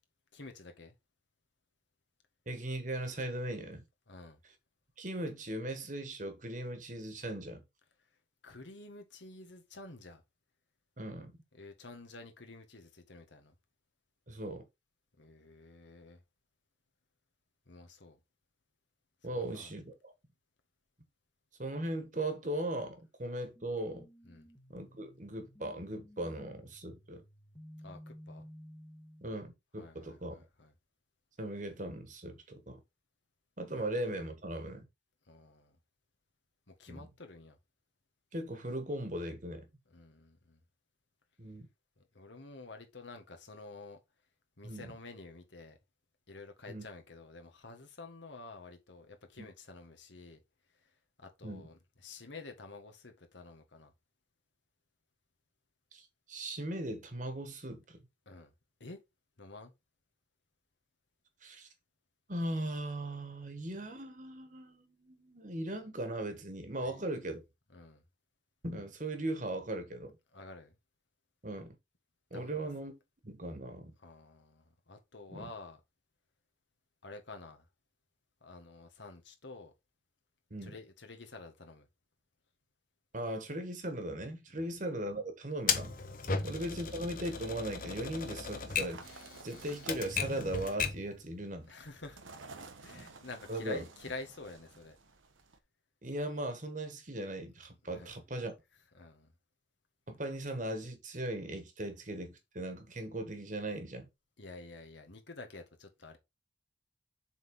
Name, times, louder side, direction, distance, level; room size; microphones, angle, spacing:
voice 1, 0.3-0.9 4.1-4.4 8.4-10.2 11.5-13.5 15.2-16.2 17.7-18.2 19.3-19.7 24.2-24.5 27.8-28.5 29.8-30.7 33.8-33.9 35.3-35.8 36.7-37.6 39.9-40.6 42.0-44.0 44.6-45.8 46.3-50.4 50.8-50.9 51.2-53.9 58.2-58.5 58.8-59.0 59.4-59.7 66.8-67.0 67.7-68.0 70.3-70.8 72.3-72.7 74.0-75.8 77.0-77.7 78.4-79.7 80.6-81.9 84.5-84.7 86.3-86.5 91.6-92.2 92.8-95.0 97.8-98.1 98.9-99.3 104.4-106.2, left 3 dB, 70° left, 1.7 m, -50 dB
voice 2, 2.4-3.8 5.0-7.6 11.0-11.3 14.3-14.6 19.2-20.1 21.6-24.1 24.7-27.2 29.2-30.4 31.4-32.8 33.6-34.9 36.9-37.0 38.3-39.7 41.4-41.7 44.6-44.9 46.7-46.8 49.4-49.5 51.4-51.7 55.9-58.0 61.4-61.7 62.3-67.4 68.6-70.2 71.4-71.8 72.3-72.9 73.2-73.9 75.3-75.5 80.5-80.7 83.1-85.9 86.4-91.7 92.9-93.0 93.5-93.8 96.0-98.5 100.1-104.1, right 1 dB, 40° right, 1.5 m, -38 dB
sound 1, 23.6-29.5, equal, 10° left, 1.8 m, -54 dB
Typewriter, 85.7-91.1, left 6 dB, 45° left, 1.1 m, -36 dB
sound 2, 86.7-95.6, right 3 dB, 90° right, 1.2 m, -54 dB
7.1 x 4.0 x 5.4 m
head